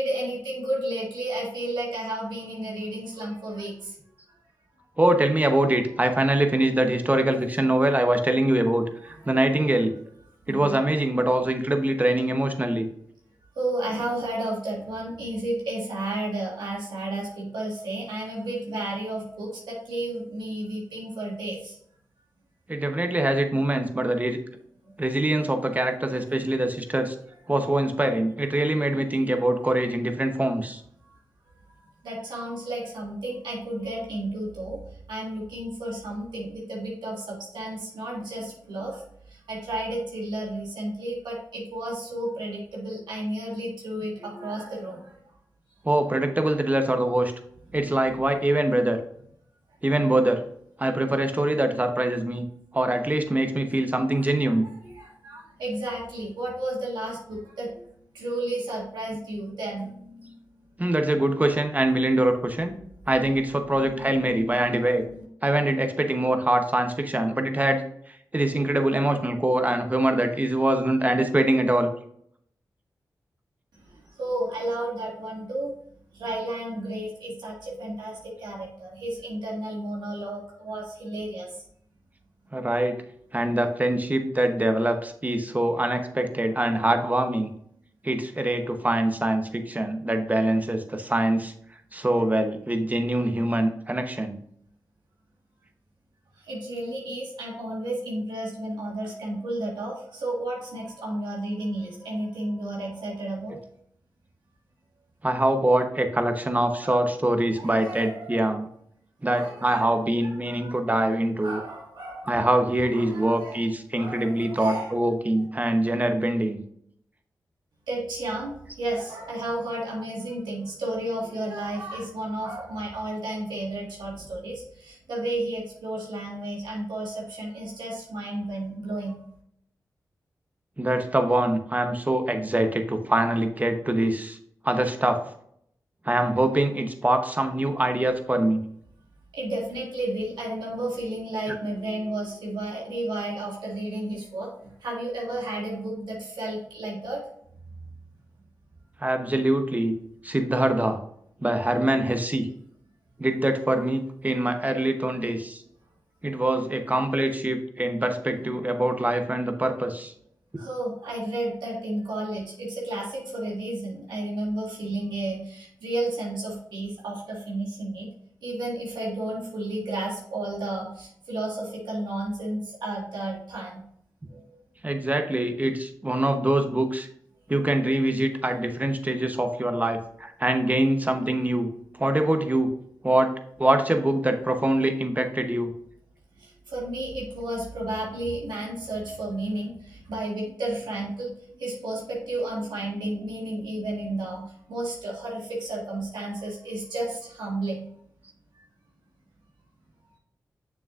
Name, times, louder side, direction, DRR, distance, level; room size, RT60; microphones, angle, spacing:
voice 1, 0.0-4.0 9.0-9.3 10.5-10.8 13.6-21.8 24.8-25.0 32.0-34.8 35.1-39.0 39.3-45.2 54.0-54.2 54.8-57.8 58.1-60.4 63.7-65.2 73.8-75.7 76.1-81.6 96.4-103.6 106.8-107.0 107.6-108.4 109.3-109.9 110.2-110.8 111.4-112.4 112.9-113.6 114.0-114.9 117.9-129.2 139.3-144.5 144.8-147.2 160.6-168.1 168.4-173.8 174.3-174.6 186.4-191.3 191.6-197.9, right 1 dB, 90° right, -4 dB, 1.9 m, -32 dB
voice 2, 5.0-9.9 10.5-12.9 22.7-24.4 25.0-27.1 27.5-30.8 44.0-44.1 45.8-47.3 47.7-49.0 49.8-50.4 50.8-52.5 52.7-54.7 60.8-62.7 63.1-65.0 65.4-67.8 68.3-71.9 82.5-83.0 83.3-87.5 88.0-91.5 91.9-94.4 105.2-108.7 109.2-111.6 112.2-116.6 130.8-134.4 134.6-135.2 136.0-138.6 141.5-141.6 149.0-150.0 150.2-151.0 151.4-152.5 153.2-155.6 156.2-160.1 174.8-177.1 177.5-181.7 182.0-182.7 183.0-183.3 183.6-185.7, right 1 dB, 20° right, 6 dB, 1.0 m, -24 dB
6.8 x 5.9 x 2.6 m, 0.69 s
cardioid pair, 45°, 7 cm